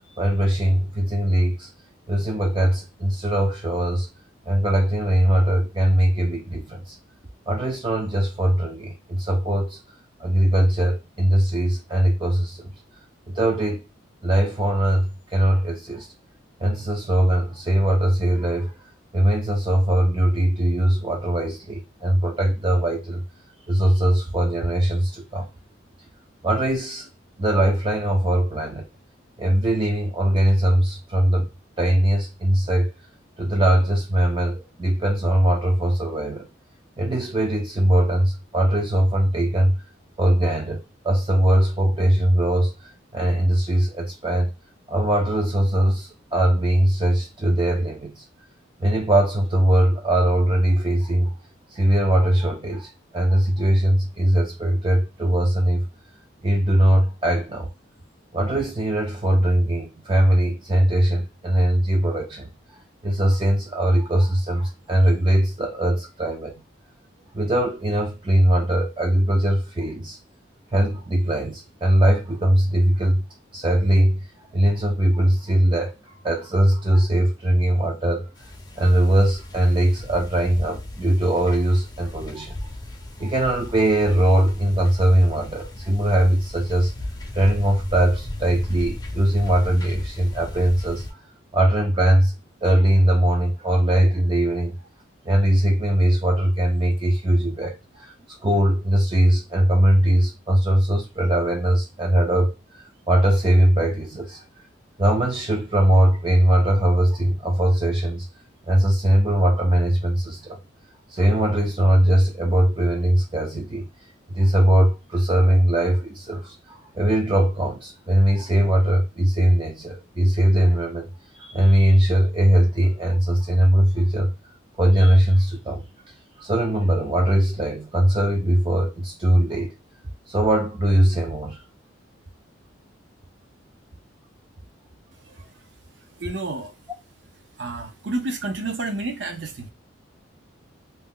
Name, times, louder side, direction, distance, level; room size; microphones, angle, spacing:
voice 1, 0.1-1.7 2.1-4.1 4.5-7.0 7.5-9.8 10.2-12.7 13.3-13.8 14.2-16.1 16.6-18.8 19.1-23.2 23.7-25.5 26.4-27.1 27.4-28.9 29.4-31.5 31.8-32.9 33.4-36.5 37.0-39.8 40.2-44.5 44.9-48.2 48.8-51.3 51.7-55.9 56.4-57.7 58.3-62.5 63.0-66.6 67.3-70.2 70.7-73.2 73.5-74.2 74.5-76.0 76.2-78.3 78.8-82.7 83.2-86.9 87.3-91.0 91.5-92.3 92.6-94.7 95.3-98.1 98.4-102.5 103.1-104.4 105.0-108.3 108.7-110.6 111.1-113.9 114.3-121.1 121.3-124.3 124.8-125.8 126.4-129.7 130.3-131.6, right 1 dB, 25° right, 0.4 m, -20 dB
sound 1, 78.3-91.1, left 1 dB, 20° left, 0.6 m, -35 dB
voice 2, 135.1-136.8 137.5-139.7, right 2 dB, 65° right, 0.6 m, -31 dB
2.6 x 2.2 x 3.6 m
head